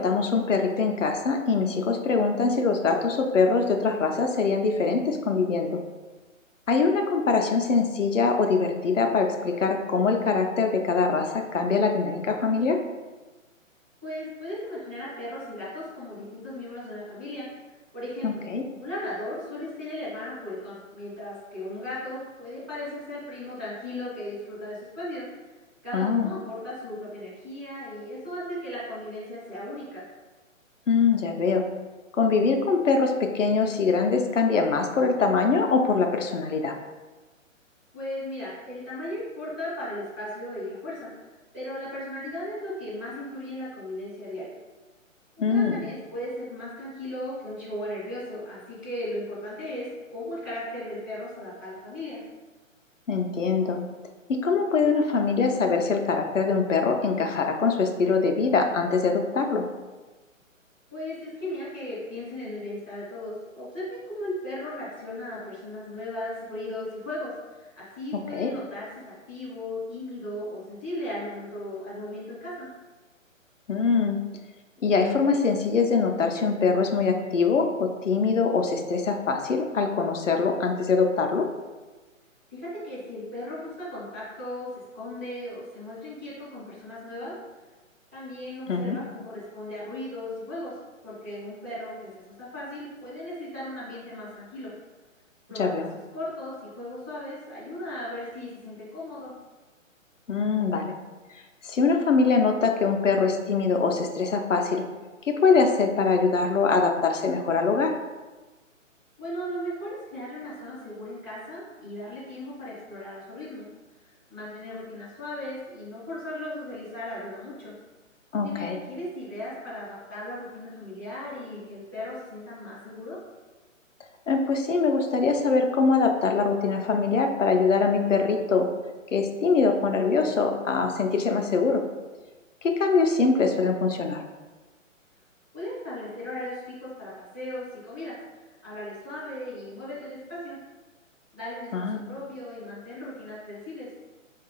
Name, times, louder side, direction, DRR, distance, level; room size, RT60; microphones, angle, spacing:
voice 1, 0.0-5.8 6.7-12.8 18.2-18.6 25.9-26.3 30.9-31.6 32.1-36.8 45.4-45.8 53.1-53.8 54.3-59.7 68.3-68.5 73.7-74.2 74.8-81.5 88.7-89.0 95.5-95.9 100.3-101.0 101.6-104.9 105.2-107.9 118.3-118.8 124.3-128.7 129.1-131.8 132.6-134.2 141.7-142.0, left 4 dB, 65° left, 4 dB, 0.6 m, -23 dB
voice 2, 14.0-17.5 17.9-18.4 18.8-25.3 25.8-30.1 37.9-41.1 41.5-44.6 45.4-52.2 60.9-72.7 82.5-84.7 84.9-87.3 88.1-90.7 91.0-94.7 95.5-95.8 96.1-99.3 109.2-113.6 114.0-117.7 118.4-123.2 135.5-138.2 138.4-140.6 141.3-143.9, left 1 dB, 10° right, -12 dB, 0.5 m, -36 dB
3.8 x 2.4 x 3.8 m, 1.2 s
figure-of-eight pair, 135°, 40 cm